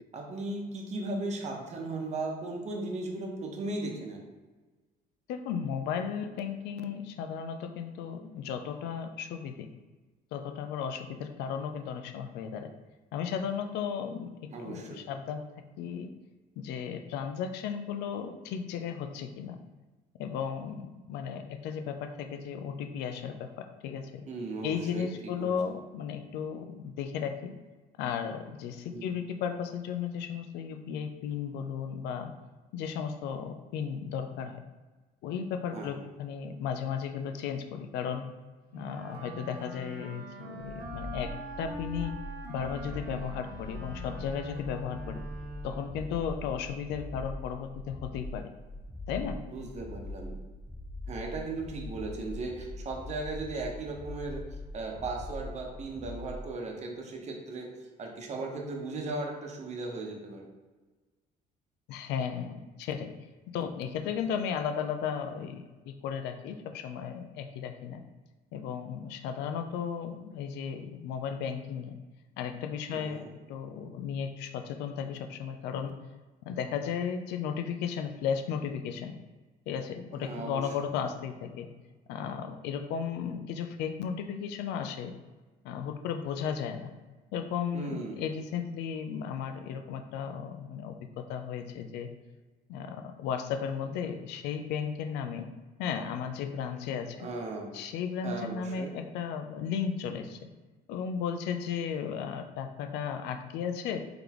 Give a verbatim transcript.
আপনি কি, কিভাবে সাবধান হন বা কোন, কোন জিনিসগুলো প্রথম এই দেখে নেন? দেখুন মোবাইল ব্যাংকিং সাধারণত কিন্তু যতটা সুবিধে, ততটা আবার অসুবিধার কারণও কিন্তু অনেক সময় হয়ে দাঁড়ায়। আমি সাধারণত একটু অবশ্যই। সাবধান থাকি যে ট্রান্সেকশন গুলো ঠিক জায়গায় হচ্ছে কিনা এবং মানে একটা যে ব্যাপার থাকে যে ওটিপি আসার ব্যাপার, ঠিক আছে? হুম, এই অবশ্যই ঠিক জিনিসগুলো বলেছেন। মানে একটু দেখে রাখি। আর যে হুম, সিকিউরিটি পারপাস এর জন্য যে সমস্ত ইউপিআই পিন বলুন বা যে সমস্ত পিন দরকার হয় ওই ব্যাপারগুলো হ্যাঁ, একটুখানি মাঝে, মাঝে কিন্তু চেঞ্জ করি। কারণ আ হয়তো দেখা যায় যে মানে একটা পিনই বারবার যদি ব্যবহার করি এবং সব জায়গায় যদি ব্যবহার করি, তখন কিন্তু একটা অসুবিধার কারণ পরবর্তীতে হতেই পারে। তাই না? বুঝতে পারলাম। হ্যাঁ, এটা কিন্তু ঠিক বলেছেন যে সব জায়গায় যদি একই রকমের আ পাসওয়ার্ড বা পিন ব্যবহার করে রাখেন তো সেক্ষেত্রে আরকি সবার ক্ষেত্রে বুঝে যাওয়ার একটা সুবিধা হয়ে যেতে পারে। হ্যাঁ, সেটাই। তো এক্ষেত্রে কিন্তু আমি আলাদা, আলাদা ই ই করে রাখি। সবসময় একই রাখি না। এবং সাধারণত এই যে মোবাইল ব্যাংকিং এ আরেকটা বিষয় হ্যাঁ, একটু নিয়ে একটু সচেতন থাকি সবসময়। কারণ দেখা যায় যে নোটিফিকেশন, ফ্ল্যাশ নোটিফিকেশন, ঠিক আছে? ওটা হ্যাঁ কিন্তু অবশ্যই। অনবরত আসতেই থাকে। আ এরকম কিছু ফেক নোটিফিকেশন ও আসে। আ হুট করে বোঝা যায় না। এরকম হুম, এই রিসেন্টলি আমার এরকম একটা মানে অভিজ্ঞতা হয়েছে যে আ WhatsApp এর মধ্যে সেই ব্যাংকের নামে, হ্যাঁ? আমার যে ব্রাঞ্চে আছে, আ সেই হ্যাঁ, ব্রাঞ্চের নামে অবশ্যই। একটা লিঙ্ক চলে এসছে এবং বলছে যে আ টাকাটা আটকে আছে।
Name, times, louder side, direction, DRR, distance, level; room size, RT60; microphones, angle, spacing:
voice 1, 0.1-4.2 14.5-15.1 24.3-25.6 28.9-29.1 35.7-35.9 49.5-50.4 51.1-54.4 54.7-57.7 58.0-60.4 72.9-73.3 80.1-80.7 87.7-88.2 97.2-97.7 98.2-98.9, right 2 dB, 40° right, 0 dB, 0.9 m, -37 dB
voice 2, 5.3-9.7 10.3-12.7 13.1-14.3 14.6-15.4 15.8-16.1 16.6-19.6 20.2-24.2 24.6-27.5 28.0-32.3 32.7-34.6 35.2-38.2 38.7-41.3 41.6-42.1 42.5-45.2 45.6-48.4 49.1-49.4 61.9-63.1 63.5-68.0 68.5-71.9 72.4-75.9 76.5-79.1 79.7-81.7 82.1-85.1 85.6-86.9 87.3-92.1 92.7-95.5 95.8-97.3 97.7-100.5 100.9-104.0, left 7 dB, 85° left, 6 dB, 0.4 m, -35 dB
Wind instrument woodwind instrument, 38.7-46.1, right 2 dB, 65° right, 0.8 m, -44 dB
sound 1, 40.6-56.4, left 1 dB, ahead, 0.3 m, -42 dB
3.8 x 3.4 x 3.0 m, 1.3 s
cardioid pair, 110°, 17 cm